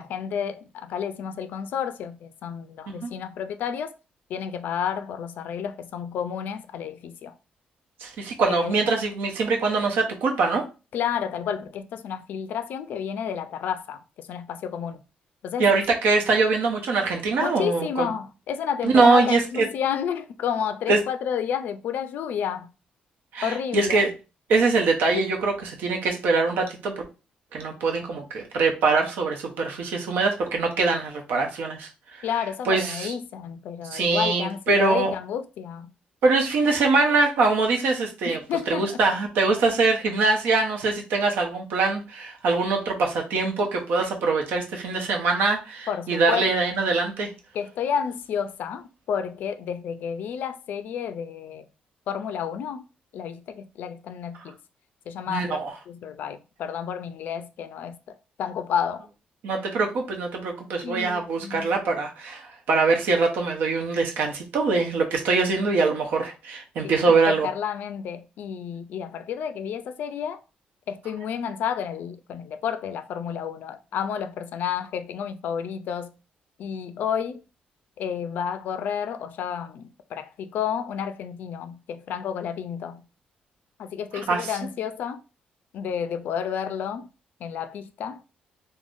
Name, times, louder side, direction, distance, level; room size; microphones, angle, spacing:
voice 1, 0.0-3.9 4.3-7.3 8.5-8.8 10.9-15.0 15.4-15.7 17.4-22.7 23.4-24.1 32.2-35.9 38.3-39.0 45.9-46.5 47.5-51.7 52.1-52.8 53.1-54.6 55.1-59.1 60.8-61.7 66.8-70.4 70.9-76.1 76.6-77.4 78.0-83.0 83.8-85.2 85.7-87.1 87.4-88.2, left 8 dB, 70° left, 0.3 m, -31 dB
voice 2, 8.0-10.6 15.6-18.1 18.8-19.7 20.9-21.0 23.3-24.1 24.5-26.9 27.5-32.2 32.6-33.1 33.9-35.1 36.2-38.4 38.7-47.3 55.3-55.7 59.4-67.5 84.3-84.5, right 3 dB, 80° right, 0.7 m, -23 dB
3.4 x 2.1 x 2.5 m
cardioid pair, 115°, 3 cm